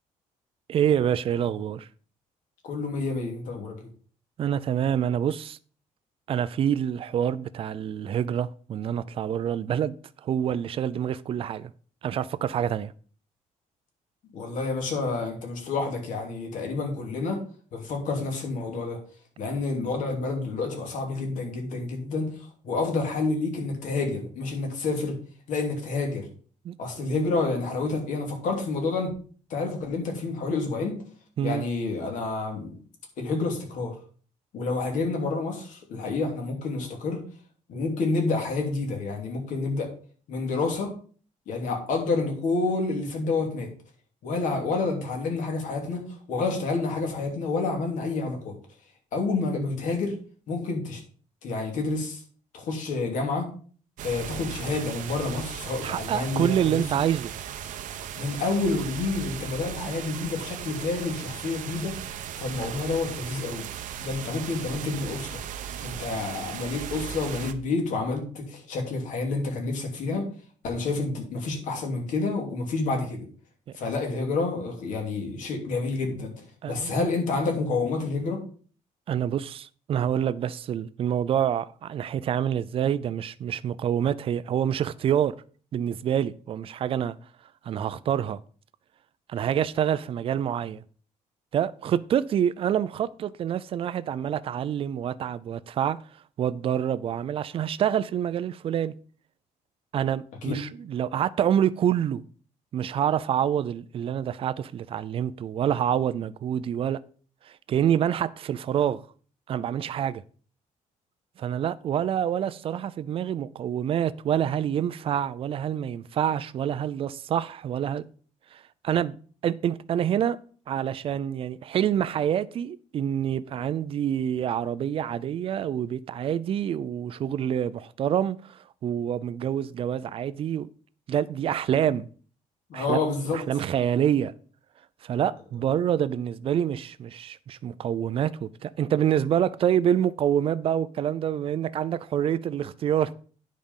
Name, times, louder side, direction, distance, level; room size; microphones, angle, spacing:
voice 1, 0.7-1.9 4.4-5.6 6.3-9.9 10.2-11.7 12.0-12.9 26.6-27.2 31.4-31.7 55.8-57.3 59.8-59.9 76.6-77.0 79.1-85.3 85.7-87.2 87.6-88.4 89.3-90.8 91.5-96.0 96.4-98.9 99.9-102.2 102.7-107.0 107.5-109.0 109.5-110.2 111.4-118.0 118.5-119.2 119.4-120.4 120.7-130.7 131.1-132.1 132.7-133.0 133.3-134.3 135.0-143.1, right 9 dB, 45° right, 0.4 m, -27 dB
voice 2, 2.6-3.9 14.3-17.4 17.7-19.0 19.4-25.2 25.5-26.3 26.8-29.1 29.5-31.0 31.4-32.7 33.2-33.9 34.5-37.2 37.7-39.9 40.3-40.9 41.5-43.7 44.2-48.6 49.1-50.1 50.5-51.0 51.4-52.2 52.5-53.5 54.0-56.8 58.2-62.0 62.4-63.6 64.0-65.4 65.8-70.3 70.6-73.3 73.7-76.3 76.7-78.4 100.4-100.5 132.7-133.4, left 3 dB, 70° left, 2.9 m, -29 dB
sound 1, 54.0-67.5, right 9 dB, 75° right, 0.8 m, -37 dB
9.5 x 5.1 x 5.5 m
cardioid pair, 165°, 13 cm